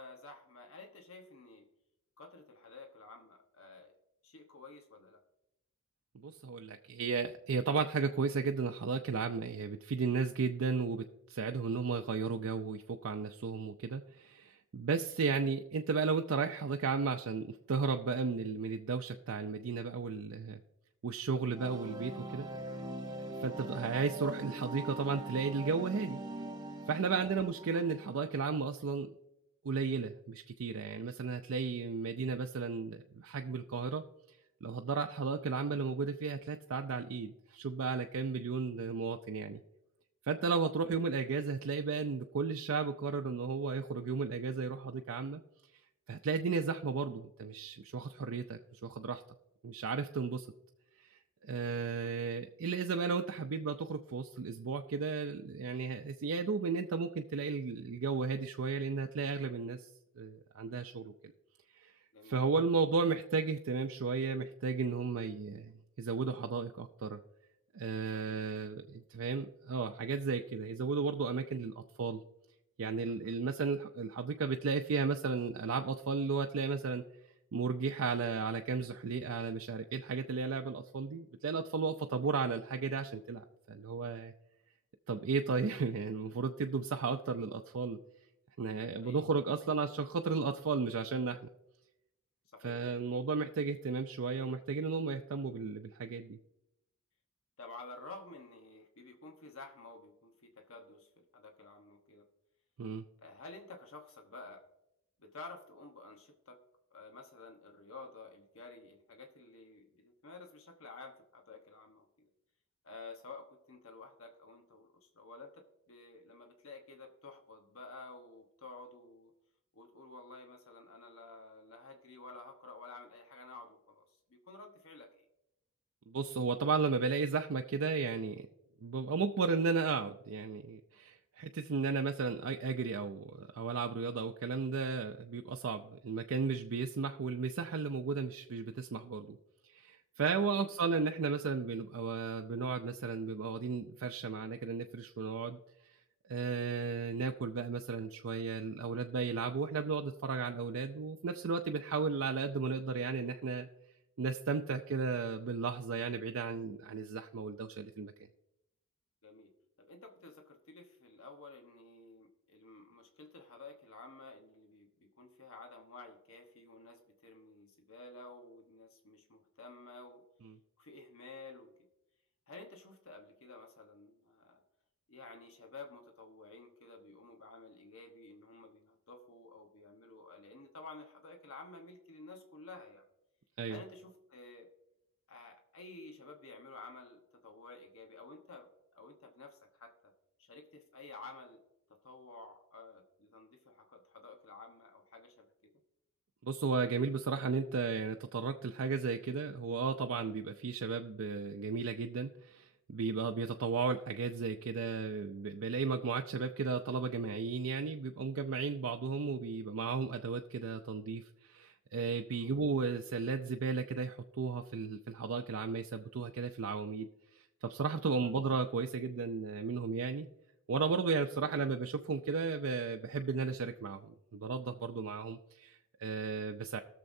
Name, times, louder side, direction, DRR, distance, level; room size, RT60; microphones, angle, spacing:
voice 1, 0.0-1.7 2.2-3.9 4.2-5.2 27.1-27.3 32.0-32.3 40.8-41.0 46.3-46.6 51.9-52.1 62.1-62.4 68.1-68.4 73.0-73.4 89.0-89.2 92.5-92.8 97.6-102.2 103.2-104.6 105.2-106.6 106.9-112.3 112.8-119.3 119.7-125.1 140.5-140.7 159.2-159.5 159.8-170.2 170.8-171.7 172.5-174.6 175.1-183.0 183.7-184.7 185.3-190.1 190.4-191.6 191.9-195.7 212.3-212.6 218.2-218.3 221.3-221.6, left 3 dB, 85° left, 4 dB, 1.1 m, -52 dB
voice 2, 6.2-11.0 11.3-20.6 21.0-22.5 23.4-26.2 26.9-29.1 29.6-34.0 34.6-39.6 40.3-45.4 46.1-49.2 49.6-50.5 51.1-59.9 60.2-61.1 61.8-61.9 62.2-67.2 67.7-72.2 72.8-77.0 77.5-84.3 85.1-88.0 88.6-91.5 92.6-96.4 102.8-103.0 126.1-128.5 128.8-139.4 139.7-145.6 146.3-153.7 154.2-158.1 183.6-183.8 196.4-217.1 217.6-220.3 220.7-226.8, right 5 dB, 85° right, 4 dB, 0.5 m, -34 dB
sound 1, 21.5-28.4, right 1 dB, 20° right, 0.9 m, -42 dB
20.0 x 6.8 x 2.6 m, 0.85 s
head